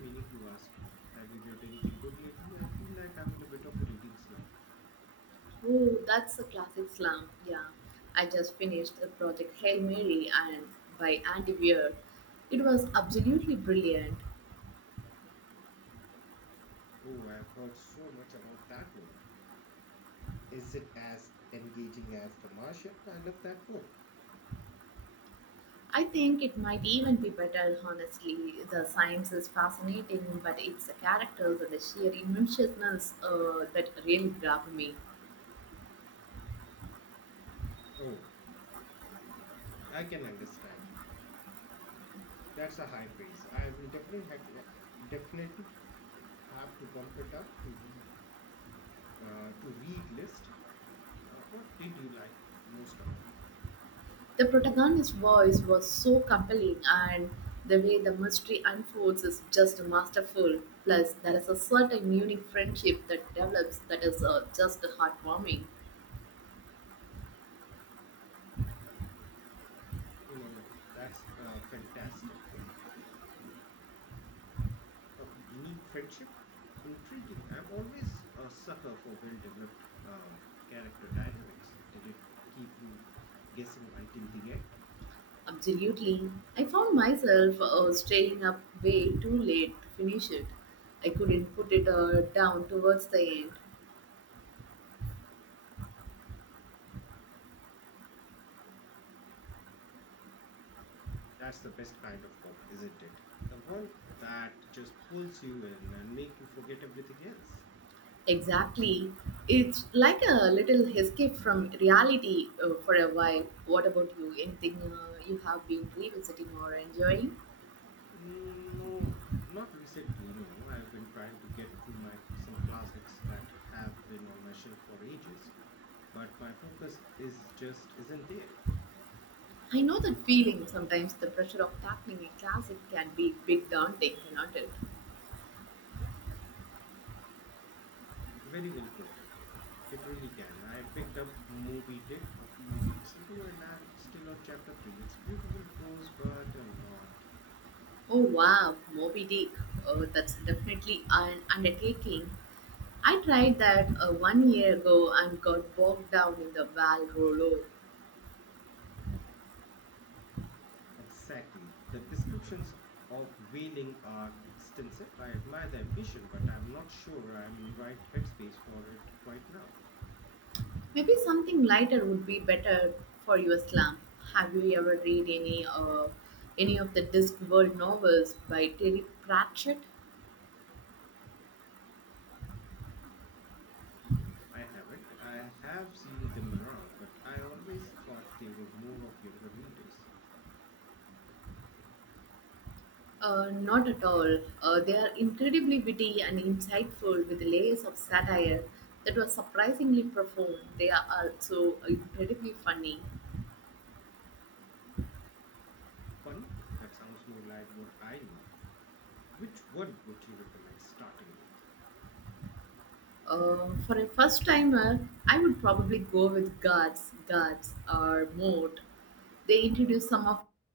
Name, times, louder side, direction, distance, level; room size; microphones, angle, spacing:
voice 1, 0.0-4.5 17.0-19.2 19.7-19.8 20.5-24.0 38.0-38.3 39.8-40.9 42.5-45.8 46.4-48.1 49.1-50.5 51.2-52.3 52.7-53.4 70.3-72.6 75.2-76.3 76.8-80.4 80.7-82.2 82.5-84.6 101.4-103.1 103.5-103.9 104.2-107.6 118.1-125.5 126.1-128.6 136.8-136.9 138.4-139.2 139.9-147.1 161.0-162.8 163.1-169.8 184.5-190.1 206.2-208.4 209.3-211.7, left 2 dB, 60° left, 0.9 m, -47 dB
voice 2, 5.6-6.2 6.5-7.2 7.5-7.6 8.1-8.9 9.2-9.4 9.6-10.6 11.0-11.9 12.5-14.1 25.9-30.7 31.0-34.9 54.4-57.3 57.7-60.6 60.9-65.6 85.5-88.6 88.8-89.7 90.0-90.4 91.0-93.5 108.3-109.1 109.5-115.0 115.3-116.2 116.6-117.3 119.0-119.1 129.7-132.6 132.9-134.7 142.8-142.9 148.1-149.5 149.9-152.3 153.0-157.6 159.1-159.2 166.4-166.5 170.9-172.9 173.3-173.9 174.3-176.1 176.6-179.7 193.2-198.7 199.1-199.3 199.5-203.0 213.3-216.9 217.3-217.6 217.9-218.7 219.5-220.4, right 5 dB, 65° right, 0.5 m, -28 dB
9.5 x 3.3 x 4.6 m
head